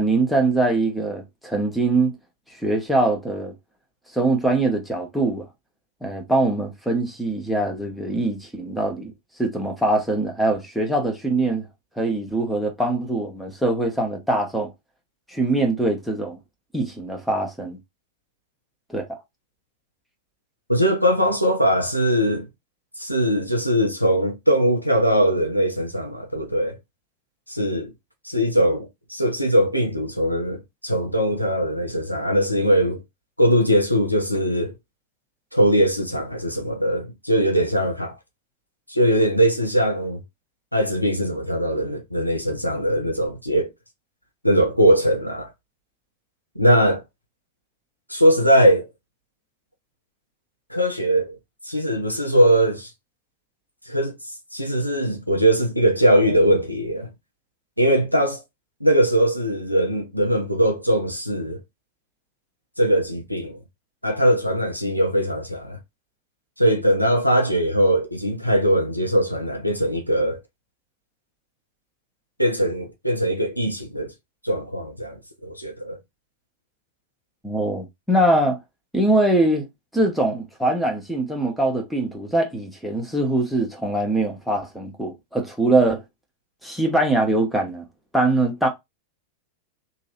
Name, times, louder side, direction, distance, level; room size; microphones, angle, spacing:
voice 1, 0.0-2.1 2.6-3.5 4.1-5.4 6.0-9.1 9.4-11.7 12.0-14.7 15.3-16.4 16.7-17.8 18.9-19.0 77.4-78.6 78.9-79.7 79.9-86.0 86.6-87.9 88.1-88.7, right 2 dB, ahead, 1.2 m, -22 dB
voice 2, 20.7-22.5 23.0-26.8 27.5-27.9 28.2-33.0 33.4-34.7 35.5-38.2 38.9-40.2 40.7-43.7 44.4-45.5 46.6-47.0 48.1-48.9 50.7-51.4 51.7-52.9 53.9-54.1 54.5-57.1 57.8-58.4 58.8-61.6 62.8-63.6 64.0-65.8 66.6-70.4 72.4-74.1 74.4-76.0, equal, 90° left, 0.8 m, -20 dB
3.0 x 2.7 x 4.1 m
figure-of-eight pair, 90°, 0 cm